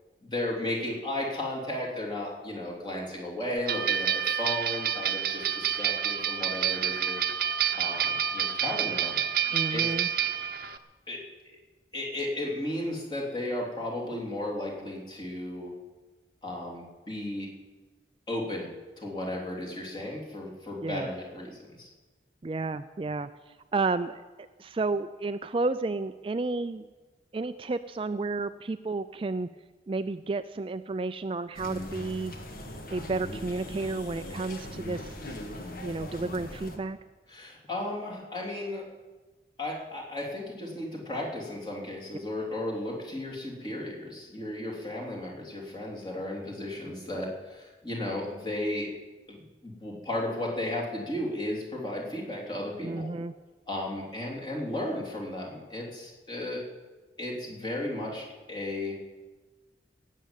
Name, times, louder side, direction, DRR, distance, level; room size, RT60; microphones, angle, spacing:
voice 1, 0.2-7.2 7.7-9.2 9.7-9.8 11.1-11.2 11.9-15.7 16.4-17.5 18.3-18.7 19.0-21.9 37.3-38.8 39.6-48.9 49.3-53.1 53.7-56.6 57.2-58.9, left 1 dB, 25° left, -2 dB, 3.4 m, -34 dB
sound 1, 3.7-10.8, right 9 dB, 55° right, 0.8 m, -28 dB
voice 2, 9.5-10.1 20.8-21.1 22.4-26.9 27.3-29.5 29.9-32.3 32.9-35.1 35.8-37.0 52.8-53.3, right 3 dB, 30° right, 11 dB, 0.4 m, -32 dB
sound 2, 31.5-36.8, left 1 dB, 55° left, 1.8 m, -40 dB
17.5 x 7.5 x 9.0 m, 1.3 s
head